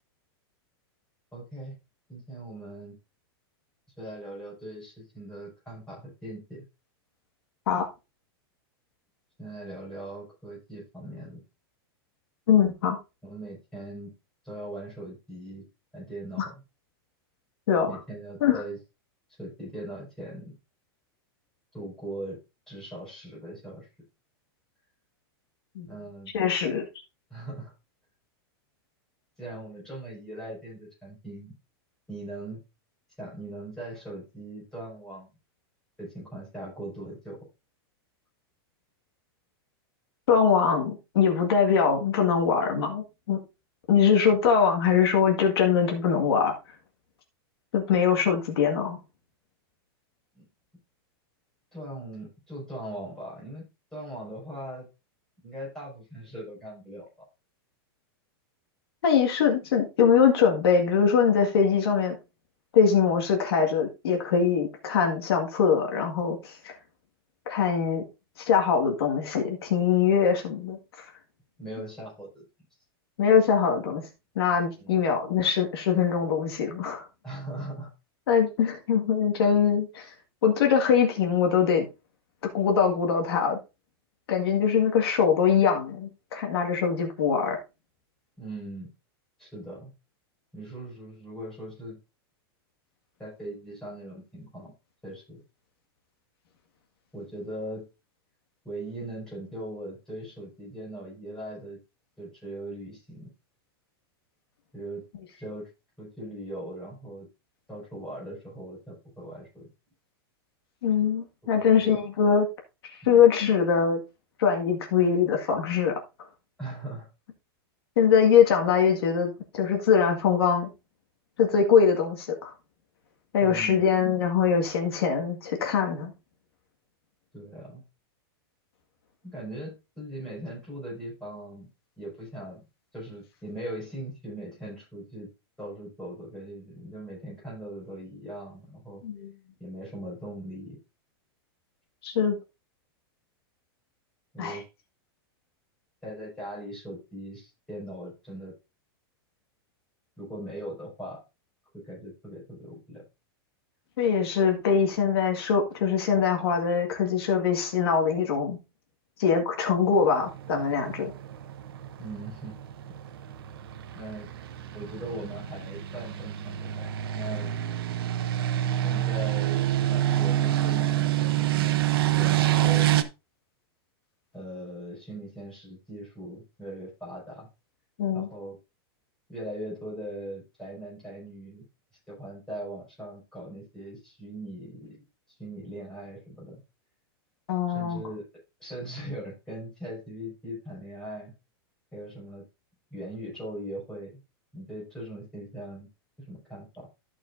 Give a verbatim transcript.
OK，今天我们就来聊聊对事情的看法和见解。好。先来聊聊科技方面的。嗯，好。我们每天都要玩手机、玩电脑，是哦。每天要在手机、电脑前度过至少十个小时。嗯，确实。既然我们这么依赖电子产品，你能想你能在手机断网的情况下过多久？断网也不代表不能玩吗？嗯，你是说断网，还是说就真的就不能玩？就没有手机、电脑？断就断网吧，因为断网的话，应该大部分事都干不了吧。那你是这有没有准备？比如说你在飞机上面，飞行模式开着，也可以看相册，然后看下好的东西，听音乐什么的。没有下好的东西。没有下好的东西，那一秒那十十分钟都不行。那真，我对着黑屏我都得鼓捣鼓捣它，感觉就是那个手都痒，看拿着手机不玩。嗯，是的。你说如如果说是在飞机上那种情况，确实，我觉得唯一能拯救我对手机、电脑依赖的，就只有旅行，只有只有出去旅游，然后到处玩的时候，我才不会玩手机。嗯，那真是一个奢侈的转移注意力的方式啊。现在越长大越觉得，就是自然风光是最贵的东西了。要有时间，然后有闲钱去看它。对啊，感觉自己每天住的地方也不想，就是也没有兴趣每天出去到处走走，感觉就每天看到的都一样，然后也没什么动力。是。哎。待在家里，手机、电脑真的，如果没有的话，会感觉特别特别无聊。这也是被现在设就是现代化的科技设备洗脑的一种结成果吧，咱们俩这。嗯，嗯，我觉得我们还算正常。嗯。虚拟现实技术越来越发达，嗯、然后越来越多的宅男宅女喜欢在网上搞那些虚拟虚拟恋爱什么的，哦、甚至甚至有人跟 ChatGPT 谈恋爱，还有什么元宇宙约会，你对这种现象有什么看法？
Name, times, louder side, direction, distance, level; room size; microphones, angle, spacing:
voice 1, 1.3-1.7 2.1-3.0 4.0-6.6 9.4-11.4 13.2-14.1 14.4-15.6 15.9-16.5 17.9-18.8 19.4-20.5 21.7-22.4 22.7-23.9 25.8-26.3 27.3-27.7 29.4-31.5 32.1-32.6 33.2-35.3 36.0-37.4 50.3-50.4 51.7-54.9 55.4-57.3 71.6-72.4 74.8-74.9 77.2-77.9 88.4-88.9 89.4-89.9 90.5-92.0 93.2-94.7 95.0-95.4 97.1-97.9 98.6-101.8 102.2-103.3 104.7-105.0 105.4-105.7 106.0-107.3 107.7-109.7 111.5-112.0 113.0-113.2 116.6-117.1 123.4-123.8 127.3-127.8 129.2-131.7 132.0-132.6 132.9-135.3 135.6-139.0 139.6-140.8 144.3-144.6 146.0-148.5 150.2-151.2 151.7-153.0 162.0-162.6 163.9-164.3 164.7-167.5 168.8-171.8 172.2-173.0 174.3-177.5 178.1-178.6 179.3-181.6 182.1-184.9 185.4-186.6 187.7-188.2 188.6-191.3 191.9-192.4 192.9-194.2 194.5-195.9 196.3-196.9, right 1 dB, 5° left, 5.7 m, -40 dB
voice 2, 12.5-13.0 16.4-16.5 17.7-18.0 18.4-18.6 25.8-25.9 26.3-26.9 40.3-43.4 43.9-46.5 47.7-49.0 59.0-62.2 62.7-66.7 67.5-68.0 68.4-71.0 73.2-74.0 74.4-77.1 78.3-80.1 80.4-81.9 82.5-83.6 84.3-87.6 110.8-112.5 113.0-114.0 114.4-116.0 118.0-120.7 121.4-122.5 123.3-126.1 139.0-139.3 142.0-142.4 144.4-144.6 154.0-158.6 159.2-161.1 178.0-178.3 187.5-188.0, left 7 dB, 75° left, 1.9 m, -23 dB
sound 1, 160.1-173.0, right 13 dB, 70° right, 0.9 m, -27 dB
14.0 x 6.1 x 2.7 m
supercardioid pair, 170°, 13 cm